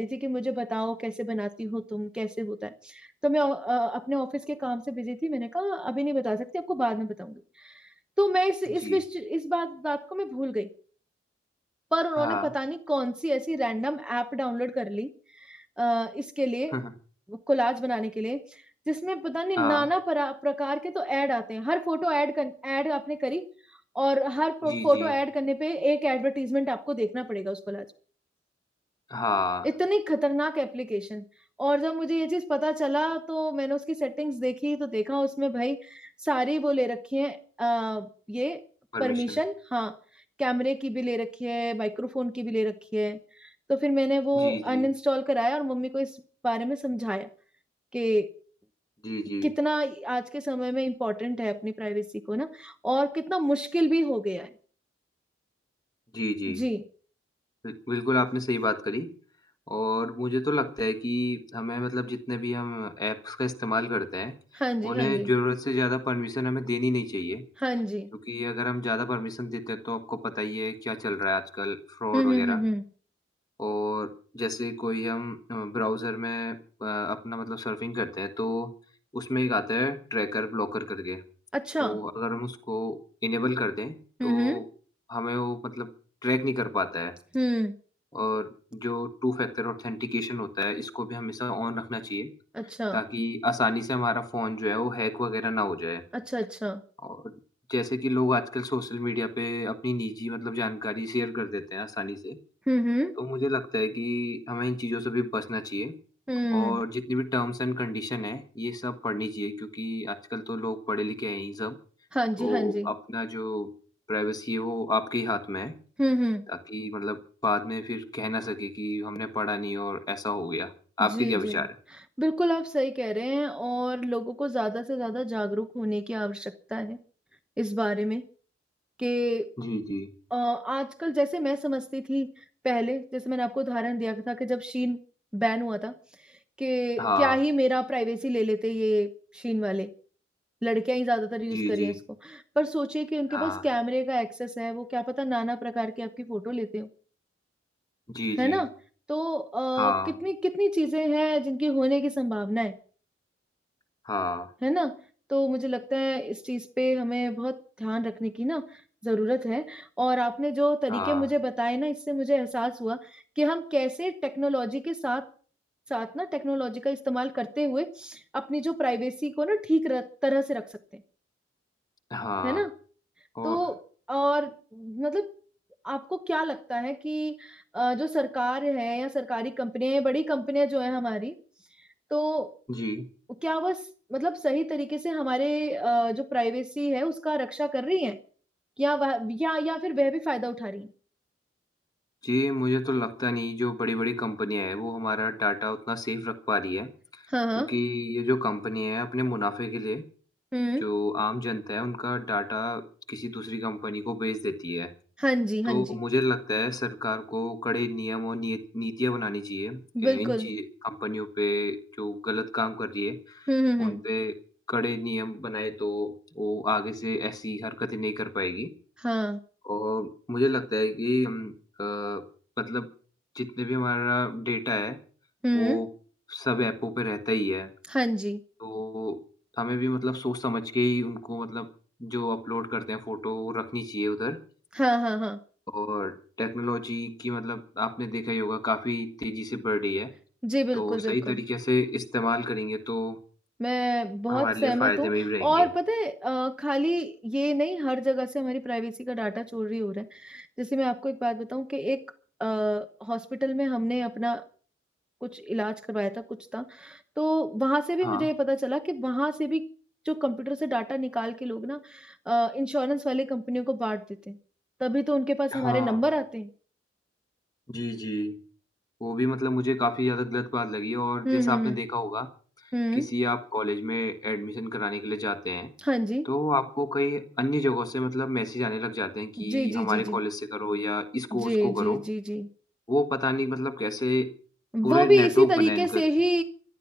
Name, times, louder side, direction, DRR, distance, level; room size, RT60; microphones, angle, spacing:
voice 1, 0.0-7.9 8.2-10.7 11.9-15.1 15.4-16.7 17.3-23.4 23.9-27.9 29.6-31.2 31.6-38.6 39.0-40.0 40.4-46.2 46.4-47.3 47.9-48.3 49.4-54.5 56.5-56.8 64.5-65.3 67.6-68.1 72.1-72.8 81.5-82.0 84.2-84.6 87.3-87.7 92.5-93.0 96.1-96.8 102.7-103.1 106.3-106.8 112.1-112.9 116.0-116.4 121.1-121.6 122.2-127.0 127.6-128.2 129.0-129.5 130.3-132.3 132.6-135.0 135.3-136.0 136.6-139.9 140.6-141.9 142.2-146.9 148.4-148.7 149.1-149.9 150.2-152.7 154.6-155.0 155.3-165.3 165.9-171.0 172.4-172.7 173.4-173.8 174.1-175.3 175.8-181.4 182.1-182.5 183.4-183.8 184.1-188.2 188.8-190.9 197.3-197.7 200.5-200.9 205.2-206.0 209.9-210.5 213.5-214.0 219.0-219.4 225.4-225.8 227.9-228.4 234.7-235.4 240.4-241.4 243.6-245.1 245.4-252.0 252.4-254.4 255.2-256.2 256.5-259.6 260.0-264.4 264.8-266.5 271.2-271.8 272.7-273.1 275.8-276.3 279.4-280.2 281.3-282.5 284.7-286.4, equal, 5° right, 6 dB, 0.9 m, -27 dB
voice 2, 12.2-12.5 16.7-16.9 19.6-19.9 24.6-25.1 29.1-29.7 38.9-39.4 44.3-44.9 49.0-49.5 56.1-56.6 57.6-59.1 59.7-64.4 64.8-67.4 68.3-72.6 73.6-78.7 79.1-81.2 81.8-84.7 85.1-85.9 86.2-87.2 88.1-92.3 92.9-96.0 97.0-97.3 97.7-102.4 103.2-105.9 106.5-111.8 112.4-113.7 114.1-115.8 116.7-120.7 121.0-121.7 129.6-130.1 137.0-137.4 141.5-142.0 143.3-143.6 148.1-148.6 149.7-150.2 154.0-154.5 160.9-161.3 172.1-172.6 173.3-173.6 182.7-183.1 192.2-197.2 197.6-200.0 200.8-204.9 205.6-213.5 213.8-214.4 214.7-218.7 219.6-221.5 221.8-222.2 222.6-222.9 223.3-225.0 225.5-225.9 226.3-227.7 228.6-229.2 229.6-231.7 232.0-234.4 235.7-240.1 240.7-243.2 244.3-245.7 258.0-258.3 265.5-266.0 267.7-268.4 269.0-272.3 272.9-275.7 276.2-282.0 282.9-284.3 284.8-286.0, left 2 dB, 20° left, 9 dB, 1.5 m, -29 dB
18.5 x 13.0 x 5.9 m, 0.44 s
head